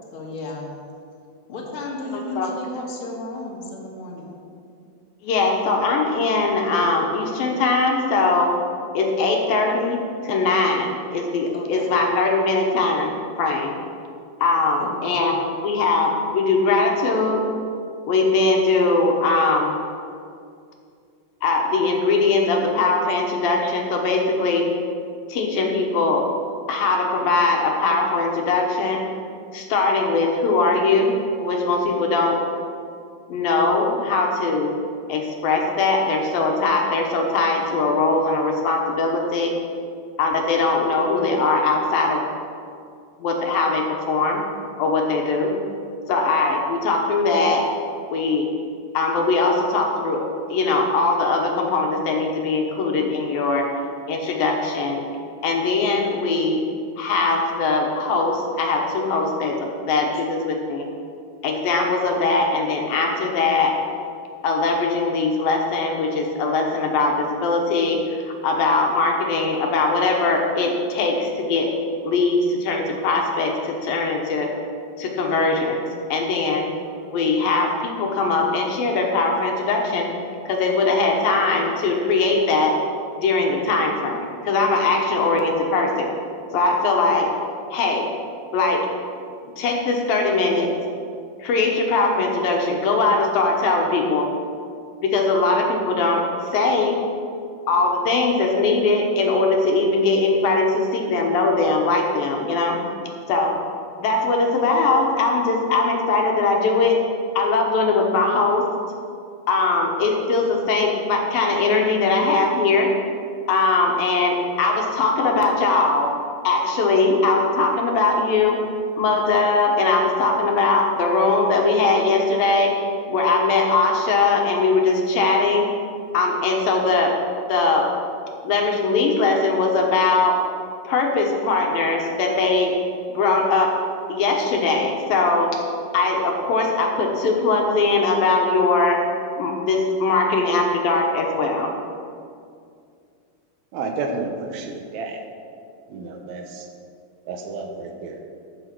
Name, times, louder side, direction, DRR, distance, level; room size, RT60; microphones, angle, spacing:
voice 1, 0.1-0.7 1.5-4.4 11.5-12.0 14.8-15.1, left 2 dB, 45° left, -2 dB, 1.9 m, -33 dB
voice 2, 2.1-2.5 5.2-8.5 8.9-10.0 10.2-13.7 14.4-17.4 18.1-19.8 21.4-24.7 25.3-26.2 26.7-29.0 29.5-31.1 31.4-32.4 33.3-34.7 35.1-39.6 40.2-42.3 43.2-44.4 44.8-45.6 46.1-47.7 48.1-48.5 48.9-53.7 54.1-55.0 55.4-56.6 57.0-59.6 59.8-60.9 61.4-63.8 64.4-71.7 72.0-74.5 75.0-76.7 77.1-80.1 80.5-82.8 83.2-86.1 86.5-87.3 87.7-88.1 88.5-88.9 89.6-90.7 91.4-94.3 95.0-97.0 97.7-102.8 103.3-103.5 104.0-107.0 107.4-108.6 109.5-112.9 113.5-116.1 116.4-118.6 119.0-122.7 123.1-125.7 126.1-127.2 127.4-127.9 128.4-130.4 130.8-132.7 133.1-133.8 134.1-135.6 135.9-139.0 139.4-141.7, left 3 dB, 70° left, 1 dB, 2.7 m, -20 dB
voice 3, 143.7-145.2 145.9-146.7 147.2-148.2, right 3 dB, 75° right, 4 dB, 1.7 m, -31 dB
14.0 x 6.2 x 6.0 m, 2.3 s
omnidirectional pair, 4.6 m